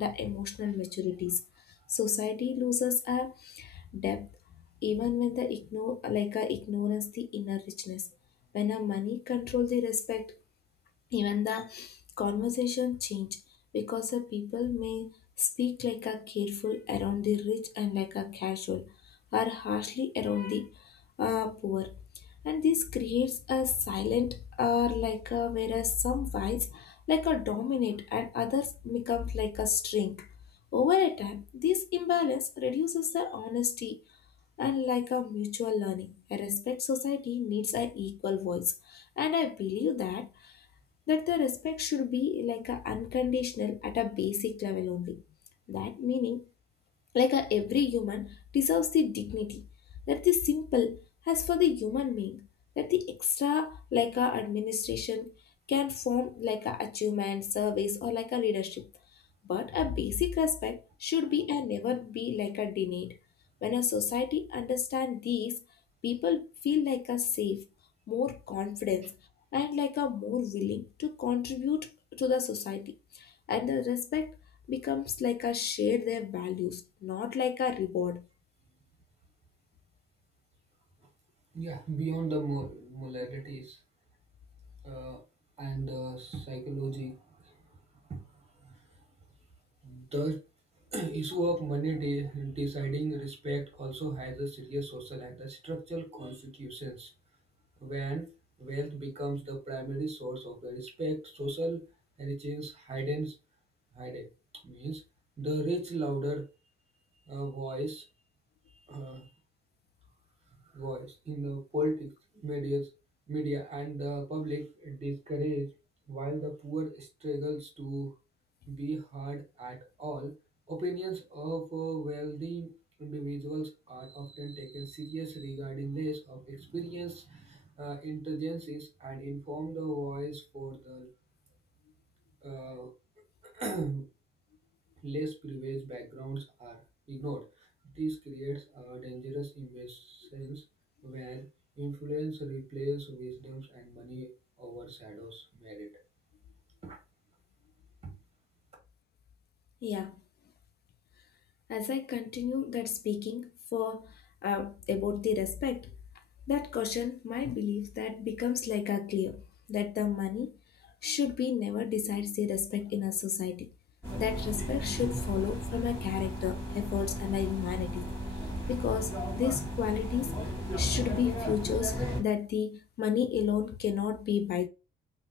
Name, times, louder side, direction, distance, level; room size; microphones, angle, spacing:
voice 1, 0.0-1.4 1.9-4.3 4.8-8.1 8.5-10.3 11.1-13.4 13.7-21.9 22.4-30.3 30.7-34.0 34.6-40.7 41.1-45.2 45.7-46.5 47.1-49.7 50.1-51.0 51.2-52.5 52.8-55.3 55.7-58.9 59.5-63.2 63.6-65.6 66.0-67.6 68.1-69.1 69.5-74.3 74.7-78.3 149.8-150.2 151.7-154.1 154.4-155.9 156.5-159.4 159.7-160.5 161.0-163.7 164.2-168.1 168.7-170.3 170.8-174.7, left 8 dB, 55° left, 0.4 m, -31 dB
voice 2, 81.5-83.8 84.8-85.2 85.6-88.8 89.8-90.4 90.9-97.1 97.8-98.3 98.6-101.8 102.2-103.3 103.9-104.3 104.6-105.0 105.4-106.5 107.3-108.0 108.9-109.3 110.5-112.9 113.3-115.7 116.1-118.1 118.7-120.3 120.7-122.7 123.0-131.1 132.4-132.9 133.5-134.1 135.0-136.8 137.1-137.4 137.9-140.6 141.0-141.4 141.8-144.3 144.6-145.9 146.8-147.0 148.0-148.1, right 1 dB, 30° right, 1.5 m, -36 dB
sound 1, 164.0-172.2, equal, 10° left, 1.8 m, -35 dB
3.1 x 2.8 x 2.7 m
cardioid pair, 90°, 20 cm